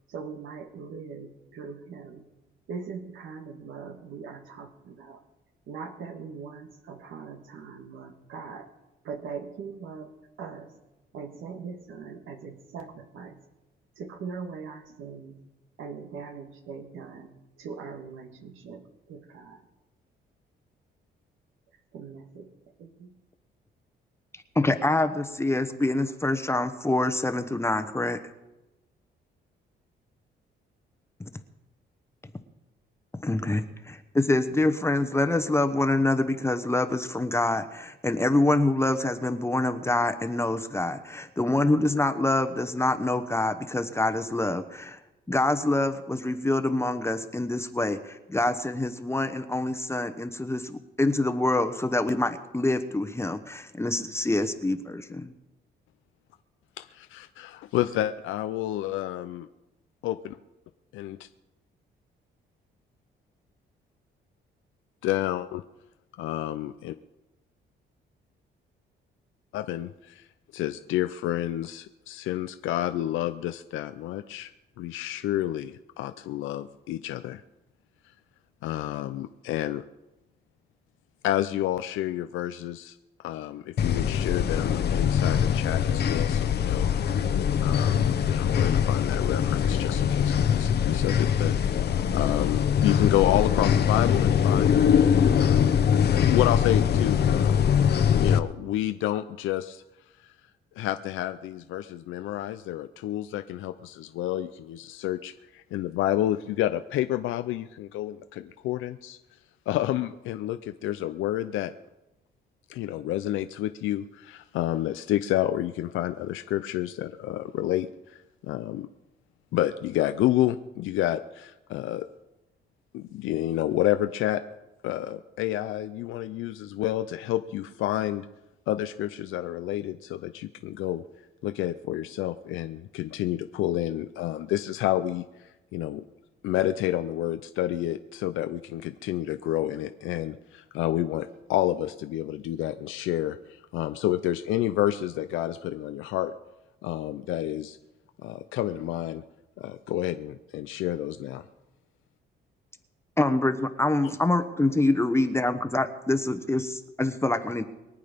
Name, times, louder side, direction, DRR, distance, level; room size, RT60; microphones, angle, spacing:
voice 1, 0.1-2.3 2.7-5.2 5.7-8.7 9.0-10.1 10.4-10.7 11.1-13.4 14.0-15.4 15.8-19.7 21.9-22.5 22.8-23.2, right 5 dB, 80° right, 5 dB, 1.7 m, -41 dB
voice 2, 24.5-28.2 33.2-45.0 45.3-55.3 153.2-157.6, left 2 dB, 15° left, 9 dB, 1.1 m, -26 dB
voice 3, 56.8-59.5 60.0-60.4 60.9-61.3 65.0-65.6 66.2-67.0 69.5-70.3 70.5-74.5 74.8-77.4 78.6-79.8 81.2-86.9 87.6-91.6 91.9-94.8 95.3-95.8 96.1-97.7 98.2-99.8 100.2-100.3 100.8-109.2 109.7-111.7 112.7-118.9 119.5-122.0 122.9-124.4 124.8-128.3 128.7-131.0 131.4-136.0 136.4-146.3 146.8-147.8 148.2-149.2 149.6-151.5, left 13 dB, 85° left, 10 dB, 0.5 m, -29 dB
sound 1, 83.8-98.4, left 8 dB, 55° left, 0.9 m, -23 dB
23.5 x 8.7 x 5.2 m, 1.0 s
cardioid pair, 90°, 20 cm